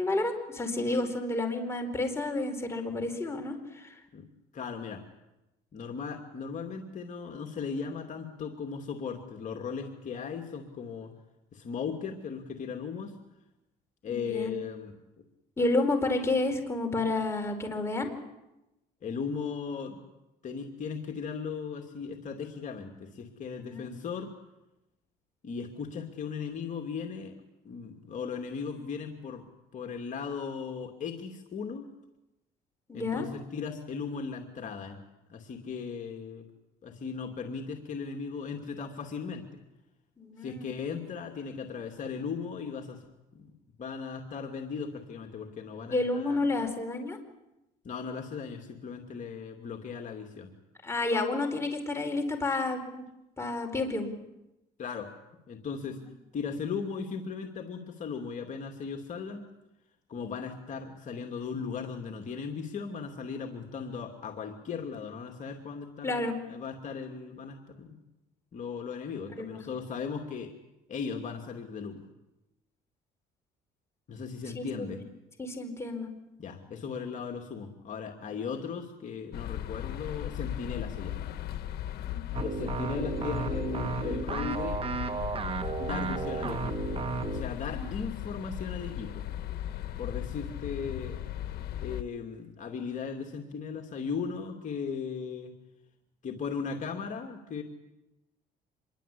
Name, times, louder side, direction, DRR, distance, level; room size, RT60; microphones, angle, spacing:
voice 1, 0.0-3.9 14.1-14.5 15.6-18.1 23.7-23.9 32.9-33.3 40.2-40.7 45.9-47.2 50.8-53.0 53.4-54.1 55.8-55.9 66.0-66.4 69.4-69.6 74.5-74.6 75.4-76.1 82.1-82.3 87.7-87.9, left 2 dB, 15° left, 3 dB, 4.6 m, -30 dB
voice 2, 4.5-5.0 5.7-11.1 11.5-13.1 14.0-15.2 19.0-20.0 20.4-24.3 25.4-27.3 27.6-29.4 29.7-31.9 32.9-35.0 35.3-36.5 36.8-39.6 40.4-43.1 43.3-43.5 43.8-46.4 47.8-50.5 54.8-55.1 55.5-56.0 56.3-59.4 60.1-66.2 66.5-68.0 68.5-70.5 70.9-72.1 74.1-75.0 76.4-81.3 82.4-84.8 85.8-86.9 87.2-89.3 90.0-91.2 91.8-95.5 96.2-97.6, left 5 dB, 50° left, 3 dB, 2.7 m, -37 dB
sound 1, 79.3-92.0, left 12 dB, 70° left, 1.5 m, -37 dB
sound 2, 82.3-87.4, right 5 dB, 35° right, 1.2 m, -33 dB
26.5 x 22.5 x 8.6 m, 0.95 s
cardioid pair, 110°, 17 cm